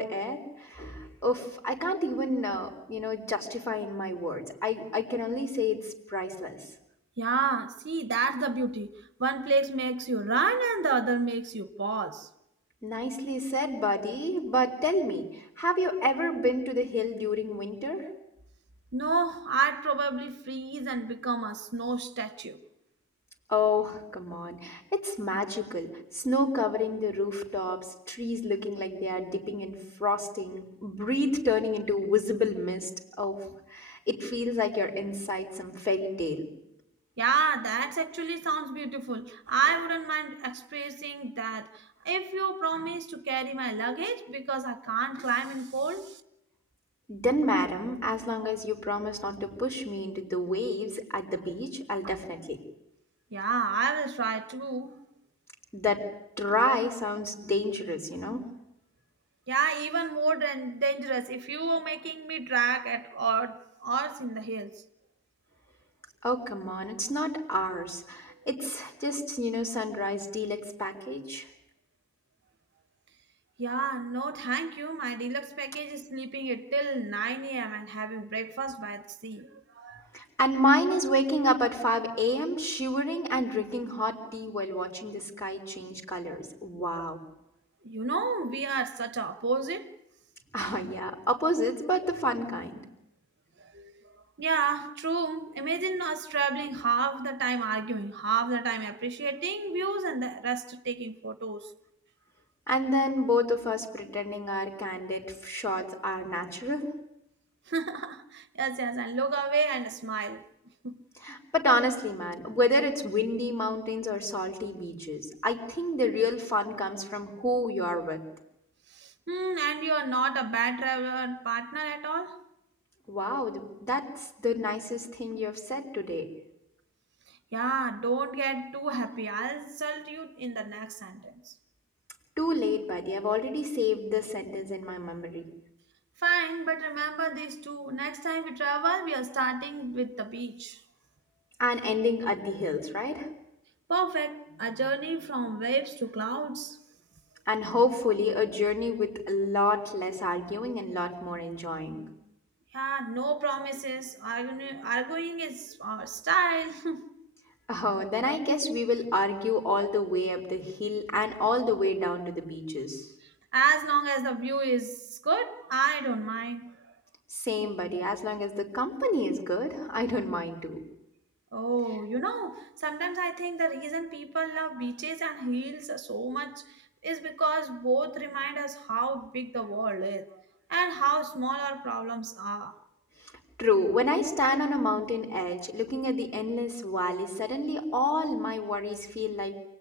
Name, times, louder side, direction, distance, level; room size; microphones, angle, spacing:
voice 1, 0.0-6.6 12.8-18.1 23.5-27.8 28.1-32.9 33.2-36.4 47.1-52.6 55.7-56.0 56.4-58.5 66.2-71.5 80.1-87.2 90.5-92.8 102.7-106.9 111.2-118.2 123.1-126.3 132.4-135.5 141.6-143.3 147.5-152.0 157.7-163.1 167.3-170.8 183.6-189.5, left 1 dB, 15° left, 4.3 m, -29 dB
voice 2, 7.2-8.9 9.2-12.3 18.9-22.6 37.2-46.2 52.0-52.2 53.3-55.0 59.5-64.7 73.6-79.5 79.7-80.0 87.8-89.9 90.6-90.8 93.7-93.9 94.4-101.6 107.7-110.4 110.8-111.0 118.9-122.4 127.5-131.5 136.2-140.8 143.9-146.8 152.7-157.1 163.5-166.7 171.5-176.8 177.0-180.2 180.7-182.7, right 4 dB, 55° right, 1.2 m, -30 dB
28.5 x 19.5 x 9.8 m
head